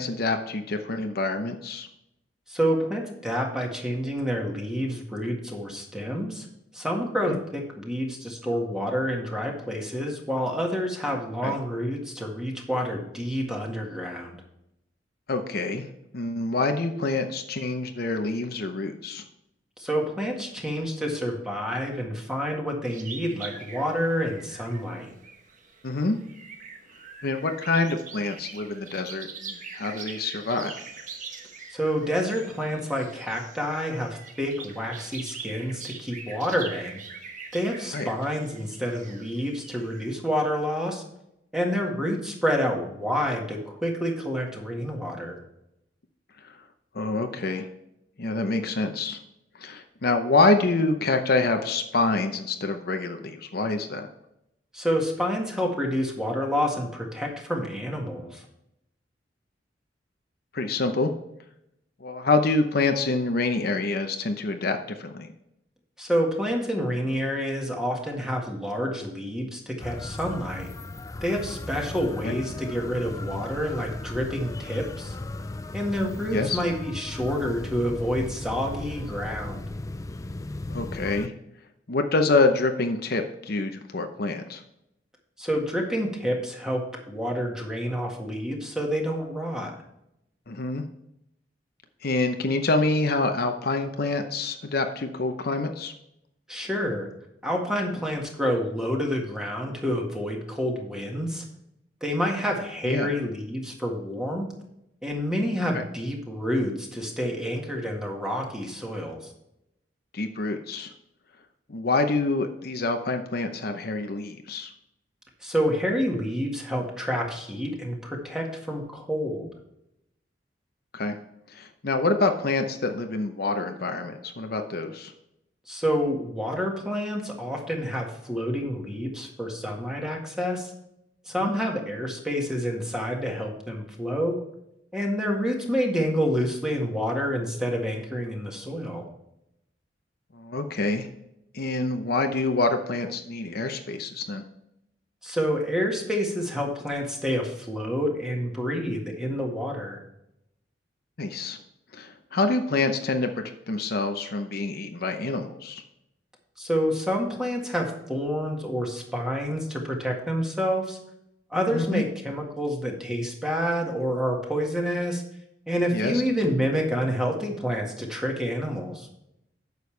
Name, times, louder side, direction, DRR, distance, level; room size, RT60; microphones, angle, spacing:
voice 1, 0.0-1.9 7.3-7.4 11.4-11.5 15.3-15.9 16.1-19.2 25.8-26.2 27.2-30.7 37.9-38.1 46.9-47.7 48.2-49.2 49.6-54.1 60.5-61.1 62.0-65.3 72.2-72.4 76.3-76.6 80.7-81.3 81.9-84.6 90.5-90.8 92.0-95.9 102.8-103.1 110.1-110.9 111.7-114.7 120.9-121.2 121.5-125.1 131.4-131.5 140.3-141.1 141.5-144.4 151.2-151.6 151.9-155.8 161.7-162.0 165.9-166.2, left 3 dB, 60° left, 6 dB, 0.8 m, -26 dB
voice 2, 2.5-6.5 6.7-14.4 19.8-25.1 31.7-37.0 37.5-41.0 41.5-45.4 54.7-58.4 66.0-70.7 71.2-75.2 75.7-79.7 85.4-89.7 96.5-97.1 97.4-101.4 102.0-104.5 105.0-109.2 115.4-119.5 125.7-130.7 131.3-134.4 134.9-139.0 145.2-150.0 156.6-161.0 161.5-165.2 165.7-169.1, equal, 5° right, 0 dB, 1.7 m, -28 dB
sound 1, 22.8-40.2, right 5 dB, 45° right, 1.1 m, -43 dB
sound 2, 69.8-81.3, left 2 dB, 20° left, 0.4 m, -36 dB
9.4 x 6.7 x 3.3 m, 0.80 s
head